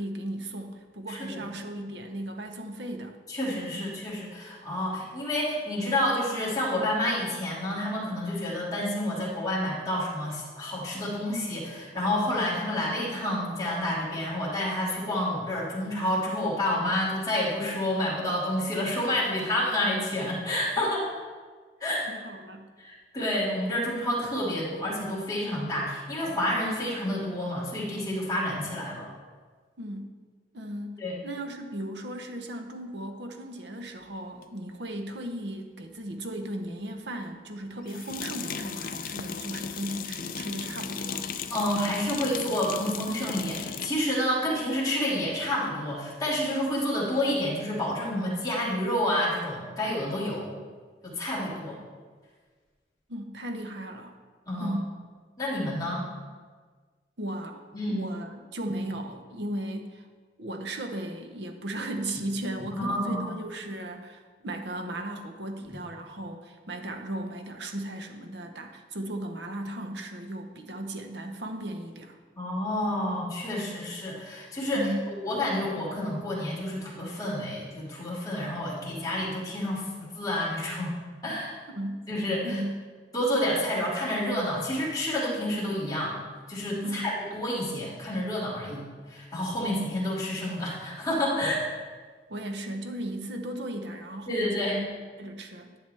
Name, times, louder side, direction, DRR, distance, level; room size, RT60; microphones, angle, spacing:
voice 1, 0.0-3.1 3.7-3.9 20.8-20.9 22.1-22.7 29.8-30.1 30.5-41.3 53.1-54.1 54.6-55.0 57.2-57.6 57.9-60.1 60.4-72.2 74.7-75.1 81.7-82.1 82.4-82.8 86.8-87.1 92.3-95.7, right 1 dB, 75° right, 5 dB, 1.0 m, -36 dB
voice 2, 1.1-1.4 3.3-21.0 21.8-22.0 22.8-29.1 31.0-31.2 41.5-50.5 51.0-51.8 54.5-54.7 55.4-56.1 57.7-58.0 62.7-63.3 72.4-80.9 81.2-81.6 82.1-82.6 83.1-86.2 86.5-91.7 94.3-94.8, left 1 dB, 20° left, -7 dB, 2.5 m, -29 dB
sound 1, 34.4-34.5 37.9-44.0, left 6 dB, 50° left, 0.4 m, -36 dB
10.5 x 7.9 x 3.5 m, 1.5 s
head